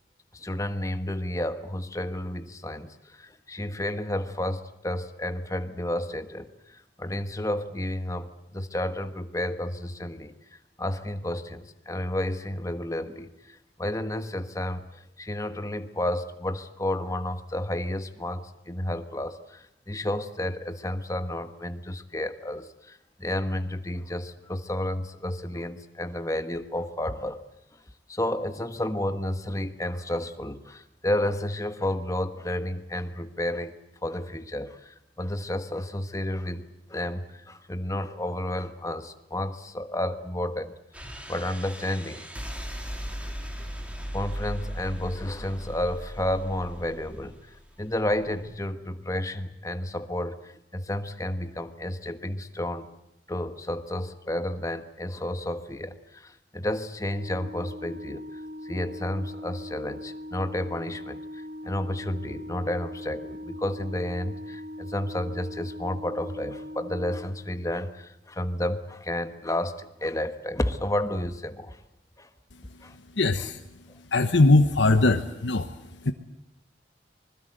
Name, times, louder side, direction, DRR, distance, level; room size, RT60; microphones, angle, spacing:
voice 1, 0.3-27.4 27.7-27.8 28.1-33.7 34.0-40.8 41.3-42.3 44.1-52.9 53.3-71.8 72.2-72.3 72.8-73.0, left 1 dB, 20° left, 9 dB, 1.3 m, -31 dB
Breaking the Atmophere, 40.9-48.7, equal, 5° right, 2.9 m, -38 dB
Organ, 57.0-67.9, left 1 dB, 40° right, 3.9 m, -40 dB
voice 2, 72.5-76.1, left 2 dB, 85° left, 7 dB, 1.1 m, -23 dB
25.5 x 21.0 x 8.0 m, 0.83 s
head